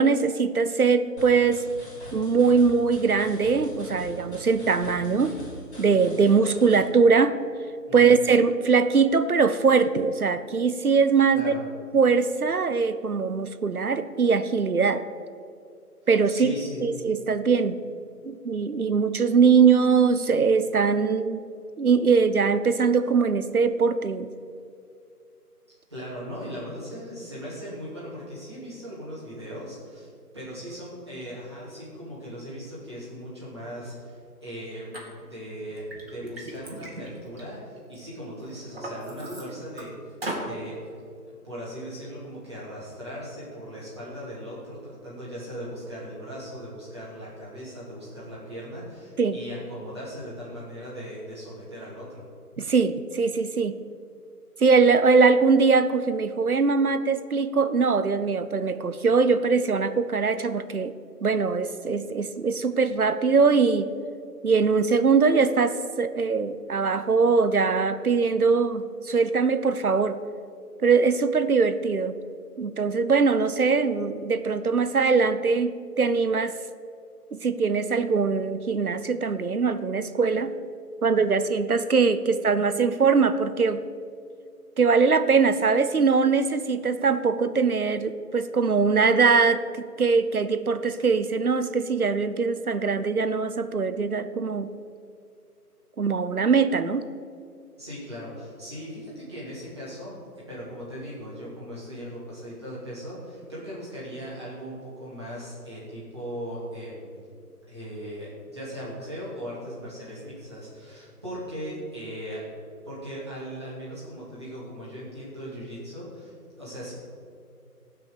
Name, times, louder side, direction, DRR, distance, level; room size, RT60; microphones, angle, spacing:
voice 1, 0.0-1.7 2.1-5.4 5.8-7.4 7.9-11.5 11.9-15.0 16.1-16.5 16.8-17.8 18.2-21.4 21.8-24.3 49.2-49.4 52.6-53.8 54.6-60.9 61.2-63.9 64.4-70.2 70.8-72.1 72.6-76.6 77.3-80.5 81.0-83.8 84.8-89.7 90.0-94.7 96.0-97.1, right 5 dB, 65° right, 12 dB, 0.8 m, -22 dB
sound 1, 1.2-6.8, equal, 45° left, 3.5 m, -43 dB
voice 2, 7.9-8.2 11.3-11.6 16.2-16.8 25.9-30.1 30.3-34.9 35.2-40.8 41.3-52.2 97.8-107.2 107.7-112.4 112.8-116.9, equal, 15° right, -10 dB, 2.7 m, -38 dB
Liquid, 34.9-35.0 35.6-38.0 38.4-39.8 40.2-40.5, right 1 dB, 40° right, 2.3 m, -37 dB
16.0 x 6.0 x 6.8 m, 2.4 s
figure-of-eight pair, 180°, 47 cm